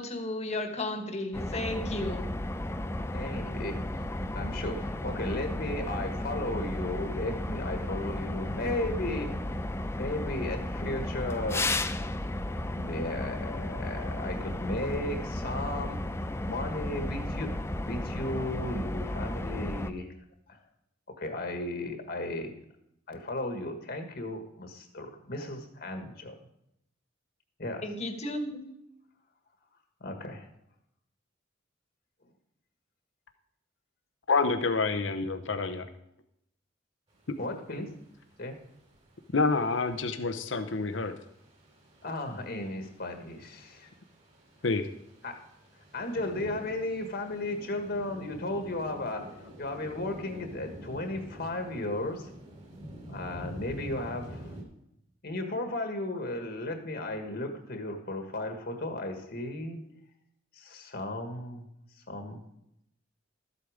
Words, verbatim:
to your country. Thank you. Hey, I'm sure. Okay, let me. I follow you. Let me. I follow you. Maybe, maybe in future, yeah, I could make some money with you, with you, family. Okay, I, I, I follow you. Thank you, Mister, Missus and John. Yes. Thank you too. Okay. ¿Cuándo que va yendo para allá? What, please? Say. No, no, I just was talking with her. Ah, in Spanish. Sí. Uh, Angel, do you have any family, children? You told you have a, you have been working twenty-five years. Uh, maybe you have. In your profile, you uh, let me. I look to your profile photo. I see some some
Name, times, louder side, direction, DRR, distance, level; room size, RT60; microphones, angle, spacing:
voice 1, 0.0-2.3 27.8-28.7, left 1 dB, 35° left, 6 dB, 1.4 m, -34 dB
sound 1, 1.3-19.9, left 1 dB, 15° left, 0.5 m, -34 dB
voice 2, 3.1-9.3 9.9-11.7 12.7-16.0 16.4-17.6 17.9-20.1 20.5-20.6 21.2-22.5 23.1-26.3 27.6-27.9 30.0-30.5 37.4-37.9 38.4-38.6 42.0-43.9 45.2-45.4 45.9-52.3 53.1-54.6 55.2-59.8 60.5-61.7 62.1-62.4, left 1 dB, 55° left, 5 dB, 1.5 m, -35 dB
voice 3, 34.3-35.9 39.3-41.2 44.6-44.9, left 4 dB, 75° left, 8 dB, 0.8 m, -28 dB
sound 2, 37.1-54.6, right 1 dB, 35° right, 2.8 m, -47 dB
13.0 x 8.4 x 5.0 m, 0.78 s
head